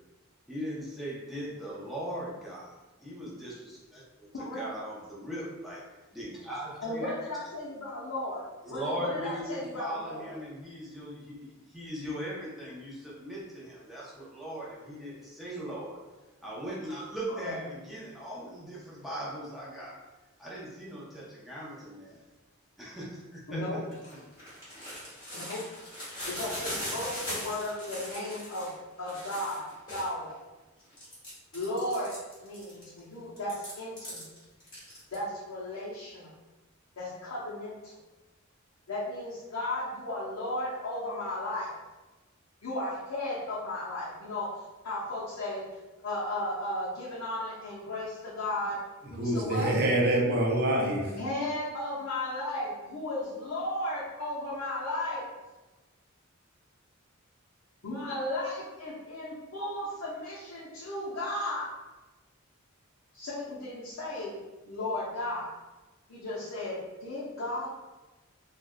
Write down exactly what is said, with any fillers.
He didn't say, did the Lord God. He was disrespectful to God off the rip, like, did God? And what did I say about Lord? Lord means you follow him and he is your he, he is your everything. You submit to him. That's what Lord, and he didn't say Lord. I went and I looked at it again in all the different Bibles I got. I didn't see no tetragrammaton there. No. No. Because it's also one of the names of, of God, Yahweh. Lord means for you, that's intimate, that's relational, that's covenantal. That means, God, you are Lord over my life. You are head of my life. You know how folks say, uh, uh, uh, giving honor and grace to God. Who's the head of my life? Head of my life. Who is Lord over my life? My life is in full submission to God. Satan didn't say, Lord God. He just said, did God?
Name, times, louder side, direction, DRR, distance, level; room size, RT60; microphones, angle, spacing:
voice 1, 0.5-2.7 3.0-5.8 6.1-7.2 8.6-16.0 16.4-19.9 20.4-22.2 22.8-23.6, right 1 dB, ahead, -8 dB, 0.7 m, -39 dB
voice 2, 4.3-4.7 6.8-10.4 17.3-17.6 23.5-23.8 25.3-25.6 26.3-28.7 29.0-29.6 29.9-30.4 31.5-32.1 32.4-34.2 35.1-36.3 37.0-37.9 38.9-41.7 42.6-45.6 46.0-48.8 49.1-49.7 51.2-55.2 57.8-61.7 63.1-64.3 64.6-65.6 66.1-67.8, left 1 dB, 75° left, -10 dB, 0.8 m, -35 dB
sound 1, 23.9-30.3 30.8-33.0 33.4-35.2, equal, 20° left, 1.1 m, -40 dB
voice 3, 49.2-51.2, right 1 dB, 45° right, 0 dB, 0.5 m, -26 dB
3.2 x 2.4 x 2.2 m, 1.1 s
head